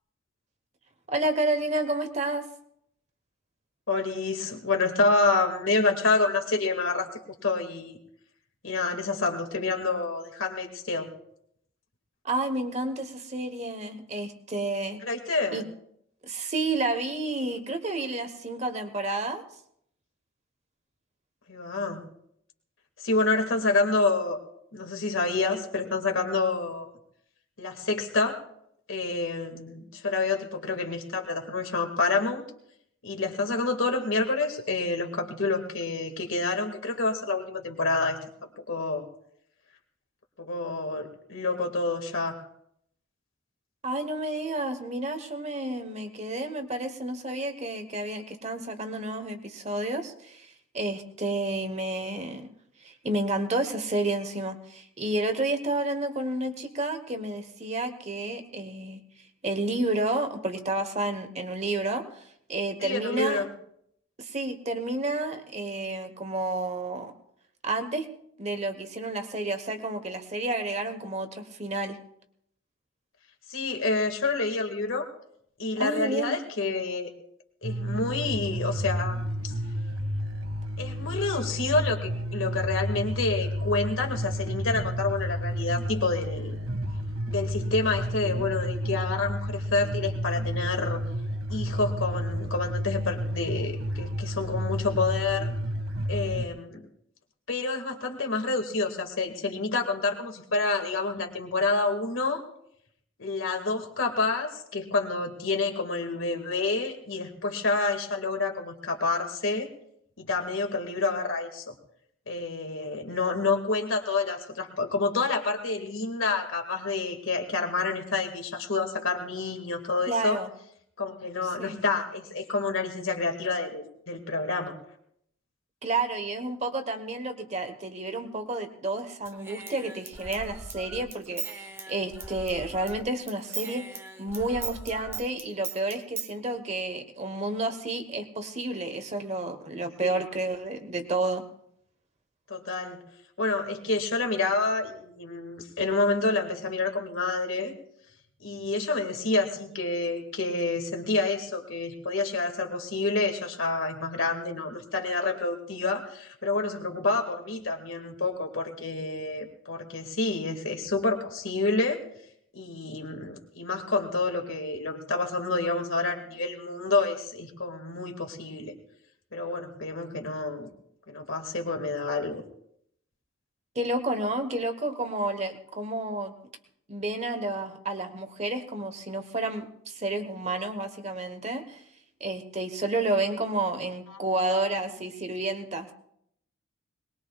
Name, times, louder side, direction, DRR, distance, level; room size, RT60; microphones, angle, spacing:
voice 1, 1.1-2.4 12.2-15.0 15.5-15.6 16.2-19.4 43.8-50.5 50.7-52.5 52.8-59.0 59.4-62.1 62.5-63.4 64.2-67.1 67.6-68.1 68.4-72.0 75.8-76.4 120.1-120.5 121.6-121.8 125.8-133.8 134.2-141.4 173.7-176.3 176.9-181.8 182.2-185.9, right 2 dB, 35° right, 8 dB, 1.2 m, -30 dB
voice 2, 3.9-8.0 8.6-11.1 15.0-15.6 21.5-22.0 23.0-24.4 24.7-26.9 27.6-28.4 28.9-32.4 33.0-38.2 38.6-39.0 40.4-42.4 62.8-63.5 73.5-75.1 75.6-77.1 77.6-79.5 80.8-86.6 87.3-91.0 91.5-95.5 96.1-96.8 97.5-102.4 103.2-109.7 110.2-111.7 112.3-120.4 121.0-124.8 140.0-140.2 142.5-143.0 143.4-147.7 148.4-162.0 162.5-168.7 169.3-170.7 171.1-172.4, left 3 dB, 85° left, 3 dB, 2.1 m, -28 dB
sound 1, 77.6-96.5, equal, 80° right, 1.8 m, -31 dB
Human voice / Scissors, 129.3-133.0 133.3-136.3, right 4 dB, 10° right, 0.8 m, -38 dB
21.5 x 20.0 x 2.4 m, 0.71 s
head